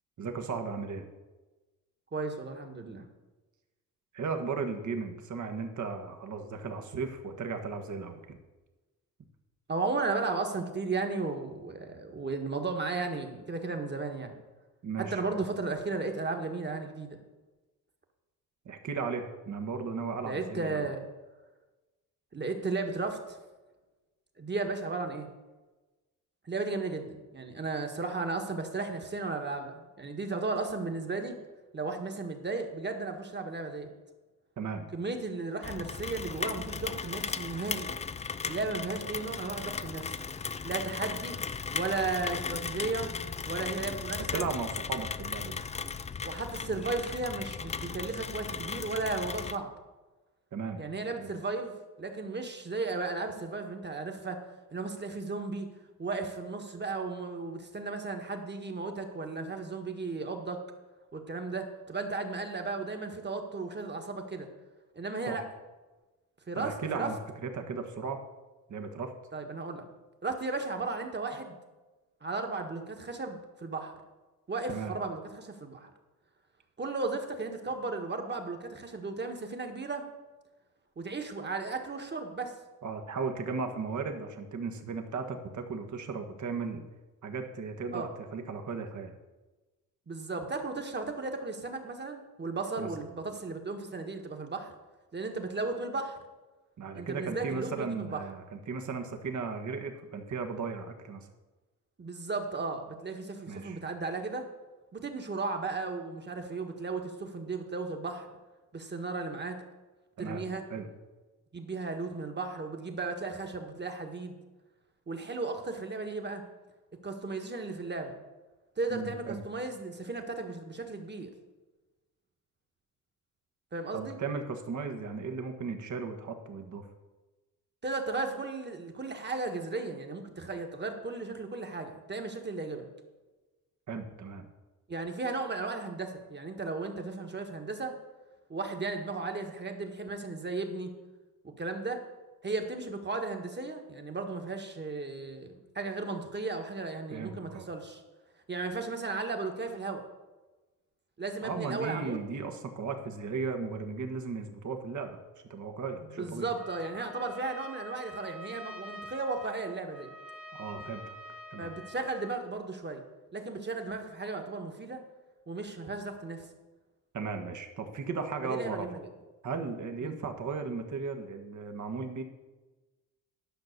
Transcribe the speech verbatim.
ازيك يا صاحبي عامل ايه؟ كويس والله الحمد لله. ايه اخبار الجيمنج؟ سامع ان انت خلاص داخل على الصيف وترجع تلعب زي الاول كده. او عموما انا بلعب اصلا كتير يعني و... والموضوع معايا يعني كده كده من زمان يعني. حتى انا ماشي. برضو الفتره الاخيره لقيت العاب جميله يعني جديده. احكي لي عليه، انا برضه ناوي العب لقيت زي الاول. لقيت لعبه رافت. دي يا باشا عباره عن ايه؟ اللعبه دي جميله جدا يعني. انا الصراحه انا اصلا بستريح نفسيا وانا بلعبها يعني. دي تعتبر اصلا بالنسبه لي لو واحد مثلا متضايق بجد انا بخش العب اللعبه ديت. تمام. كميه الراحه النفسيه اللي جواها مفيش ضغط نفسي نهائي. اللعبه ما فيهاش اي نوع من انواع الضغط النفسي. لا تحدي ولا استراتيجيه ولا هي لعبه منافسه. تلعب مع صحابك في اللعبه دي. وحتى السرفايف فيها مش مش بيكلفك وقت كبير ولا الموضوع صعب. يعني هي تمام. لعبه سرفايف لكن مش زي العاب السرفايف اللي انت عارفها، ان هو مثلا تلاقي في زومبي واقف في النص بقى وم- وبتستنى مثلا حد يجي يموتك ولا مش عارف الزومبي يجي يقضك والكلام ده، تبقى انت قاعد مقلق بقى ودايما في توتر وشادد اعصابك كده. انما هي صح. لا. في طب راس احكي لي في عن رفت. فكرتها كده بسرعه. لعبه رفض. طيب انا هقول لك. رفت دي يا باشا عباره عن انت واحد على اربع بلوكات خشب في البحر، واقف في اربع تمام. بلوكات خشب في البحر. كل وظيفتك ان انت تكبر الاربع بلوكات الخشب دول وتعمل سفينه كبيره وتعيش على الاكل والشرب بس. اه، تحاول تجمع في موارد عشان تبني السفينه بتاعتك وتاكل وتشرب وتعمل حاجات تقدر اه تخليك على قيد الحياه. بالظبط، تاكل وتشرب. تاكل ايه؟ تاكل السمك مثلا والبصل مثلا. والبطاطس اللي بتقوم في الصناديق اللي بتبقى في البحر، لان انت بتلوت من البحر. بعد انت كده كان بالنسبه في لك اللوت بيجي من مثلا آه، البحر. كان في مثلا سفينه غرقت وكان فيها بضايع اكل مثلا. بالظبط اه، بتلاقي في سفن سفن ماشي. بتعدي عليها كده، بتبني شراع بقى ومش عارف ايه، وبتلوت السفن دي بتلوت البحر بالسناره اللي معاك، تمام ترميها حلو. تجيب بيها لوت من البحر، وبتجيب بقى بتلاقي خشب وبتلاقي حديد. والحلو اكتر في اللعبه دي ايه بقى؟ الكاستمايزيشن اللي في اللعبه. تقدر مم، تعمل حلو. كاستمايز للسفينه بتاعتك بش- بشكل كبير. فاهم طب قصدي؟ تعمل كاستمايز يعني ايه اللي ممكن يتشال ويتحط ويتضاف؟ تقدر تغير في كل كل حاجه جذريا يعني. ممكن تخيل تغير كل شكل كل حاجه، تعمل الشكل اللي يعجبك. حلو تمام. يعني فيها نوع من انواع الهندسه. يعني انت لو انت بتفهم شويه في الهندسه، وواحد يعني دماغه عاليه في الحاجات دي، بيحب مثلا ازاي يبني والكلام ده، هي بتمشي بالقواعد الهندسيه يعني. برضو ما فيهاش آه، حاجه غير منطقيه او حاجه يعني ممكن ما فهمتك اه. تحصلش. يعني ما ينفعش مثلا اعلق بلوكايه في الهواء، لازم اه، ابني ما الاول دي عمود. دي اصلا قواعد فيزيائيه مبرمجين لازم يظبطوها في اللعبه عشان تبقى واقعيه، شيء طبيعي. بالظبط اه. يعني هي يعتبر فيها نوع من انواع الإثارة. يعني هي منطقيه وواقعيه اللعبه دي. اه فهمتك تمام. فبتشغل دماغك برضو شويه، لكن بتشغل دماغك في حاجه تعتبر مفيده ومش ما فيهاش ضغط نفسي. تمام ماشي. طب في كده حاجه فدي عاوز لعبه جميله اعرفها. جدا. هل اللي ينفع تغير الماتيريال اللي معمول بيه؟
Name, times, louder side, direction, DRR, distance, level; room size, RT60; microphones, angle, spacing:
voice 1, 0.2-1.0 4.1-8.4 14.8-15.4 18.6-20.9 34.6-34.8 44.3-45.6 50.5-50.8 51.2-51.3 65.3-65.4 66.5-68.2 68.7-69.1 74.7-75.0 82.8-86.8 87.2-89.1 92.8-92.9 96.8-101.3 103.5-103.8 110.2-110.4 110.7-110.9 118.9-119.5 123.9-126.9 133.9-134.5 147.1-147.7 151.4-155.2 155.4-156.5 160.5-161.1 161.5-161.7 167.1-168.9 169.4-172.2, right 5 dB, 50° right, 5 dB, 1.5 m, -36 dB
voice 2, 2.1-3.1 9.7-14.4 15.0-17.2 20.2-21.0 22.3-23.4 24.4-25.3 26.4-31.4 31.7-33.9 34.9-37.9 38.5-40.2 40.6-41.4 41.7-43.1 43.4-44.4 46.2-49.7 50.8-54.4 54.7-55.7 56.0-60.6 61.1-64.5 64.9-65.4 66.5-67.1 69.3-69.8 70.2-71.6 72.2-73.9 74.5-75.9 76.8-80.0 81.0-82.5 87.9-88.1 90.1-94.7 95.1-96.2 96.9-98.2 102.0-104.5 104.9-108.3 108.7-109.6 110.2-110.6 111.5-114.4 115.1-116.4 117.0-118.2 118.8-121.3 123.7-124.2 127.8-132.9 134.9-137.9 138.5-140.9 141.6-142.0 142.4-148.0 148.5-150.0 151.2-152.2 156.0-160.1 161.6-163.0 163.3-165.0 165.5-166.4 168.4-169.0 170.0-170.1, right 3 dB, 30° right, 4 dB, 1.7 m, -35 dB
Rain, 35.6-49.6, left 5 dB, 20° left, 0.4 m, -37 dB
Trumpet, 156.5-162.4, equal, 5° right, 1.4 m, -46 dB
10.5 x 5.9 x 6.7 m, 1.2 s
cardioid pair, 80°, 37 cm